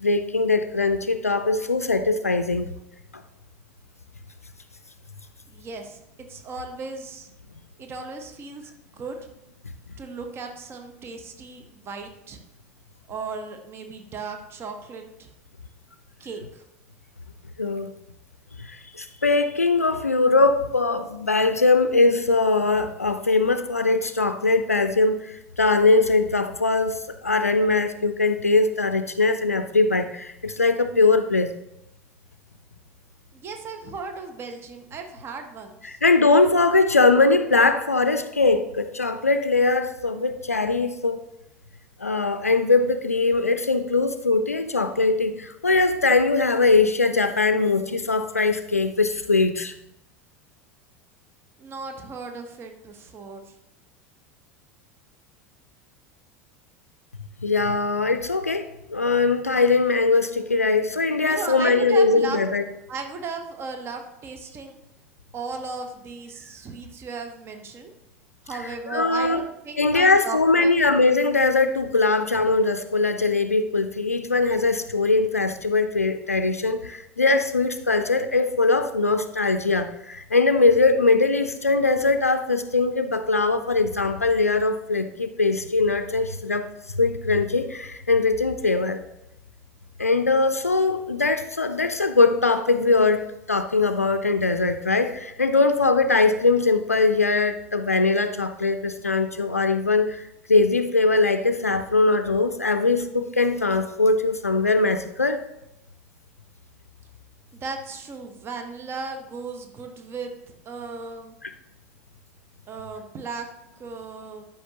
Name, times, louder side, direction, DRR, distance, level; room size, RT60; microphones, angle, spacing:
voice 1, 0.0-2.7 3.1-3.2 17.6-17.9 18.6-31.5 35.8-41.2 42.0-49.7 57.4-62.6 68.9-69.4 69.8-86.7 86.9-89.0 90.0-105.4 111.4-111.5, left 3 dB, 90° left, 9 dB, 0.4 m, -21 dB
voice 2, 5.5-6.0 6.3-7.3 7.8-9.2 10.0-12.4 13.1-15.3 16.2-16.6 33.3-36.0 51.6-53.5 61.2-62.4 62.9-64.8 65.3-67.9 68.4-70.7 107.5-110.3 110.6-111.3 112.7-113.5 113.8-114.4, right 4 dB, 30° right, 5 dB, 1.0 m, -36 dB
12.0 x 5.4 x 2.8 m, 0.87 s
figure-of-eight pair, 75°, 8 cm